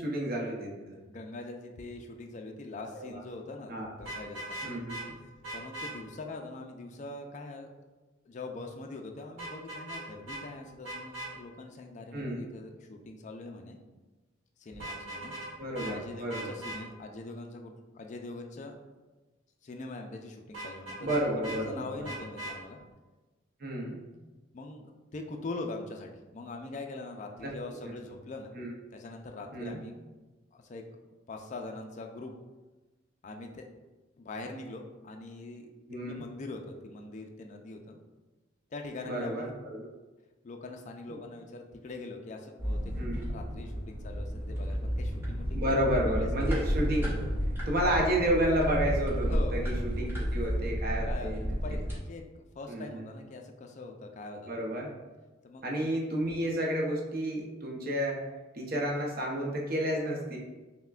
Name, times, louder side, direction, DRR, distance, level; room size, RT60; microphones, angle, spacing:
voice 1, 0.0-1.0 2.9-3.2 3.7-3.9 4.6-5.1 12.1-12.4 15.6-16.5 21.0-22.1 23.6-24.0 27.4-27.5 27.8-27.9 28.5-28.7 29.5-29.8 35.9-36.2 39.0-39.9 41.1-41.2 42.9-43.3 45.5-47.3 47.7-51.5 52.7-53.1 54.4-54.9 55.6-58.2 58.5-60.4, right 1 dB, 45° right, -2 dB, 0.7 m, -31 dB
voice 2, 1.1-4.6 5.5-7.7 8.2-13.8 14.6-15.4 15.8-18.8 19.6-21.1 21.5-22.8 24.5-28.5 28.9-30.0 30.2-30.8 31.3-32.3 33.2-33.7 34.2-38.0 38.7-39.5 40.4-42.9 43.3-45.8 46.1-46.3 49.2-49.6 51.0-51.3 51.6-54.6 55.4-55.7, left 2 dB, 35° left, 3 dB, 0.3 m, -43 dB
Vehicle horn car horn honking, 4.0-5.0 5.4-5.9 9.4-10.0 10.3-10.4 10.8-11.3 14.7-15.5 15.7-15.9 16.3-16.8 20.5-21.6 22.0-22.5, right 1 dB, 80° right, 1.0 m, -39 dB
sound 1, 42.6-52.0, equal, 10° right, 0.7 m, -32 dB
5.6 x 2.1 x 2.4 m, 1.2 s
head